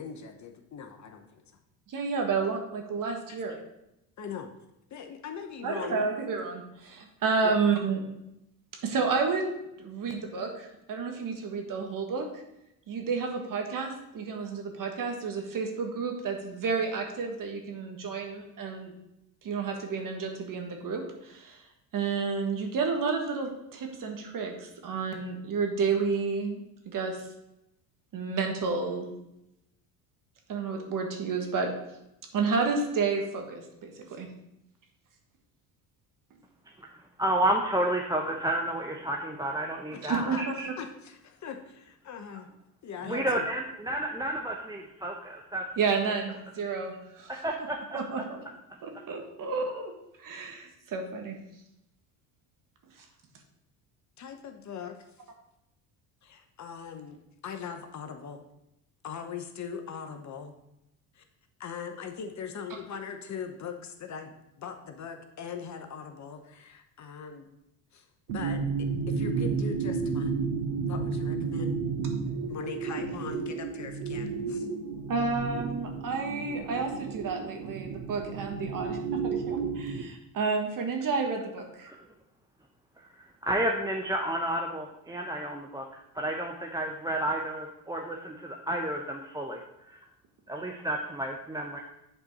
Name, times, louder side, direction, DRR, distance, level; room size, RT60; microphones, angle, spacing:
voice 1, 0.0-1.4 3.3-3.6 4.2-4.5 4.9-6.1 7.4-7.6 39.9-40.4 40.8-42.5 42.8-43.5 54.2-55.1 56.2-57.2 57.4-58.4 59.0-60.5 61.1-61.2 61.6-67.5 67.9-70.4 70.9-71.8 72.5-74.7, left 7 dB, 40° left, 6 dB, 0.9 m, -40 dB
voice 2, 1.9-3.6 5.6-8.0 8.8-12.3 12.9-18.9 19.4-21.6 21.9-27.3 28.1-29.1 30.5-31.7 32.3-34.3 40.1-40.4 45.8-47.3 47.9-48.4 48.8-49.9 50.2-51.4 75.1-81.9, right 4 dB, 45° right, 3 dB, 1.5 m, -31 dB
voice 3, 37.2-40.7 43.1-45.6 47.3-48.0 81.9-82.0 83.0-89.6 89.9-90.1 90.5-91.8, right 1 dB, 10° right, 1 dB, 0.6 m, -31 dB
sound 1, 68.3-80.0, right 5 dB, 85° right, 0.9 m, -32 dB
7.8 x 4.3 x 4.1 m, 0.84 s
supercardioid pair, 80°, 44 cm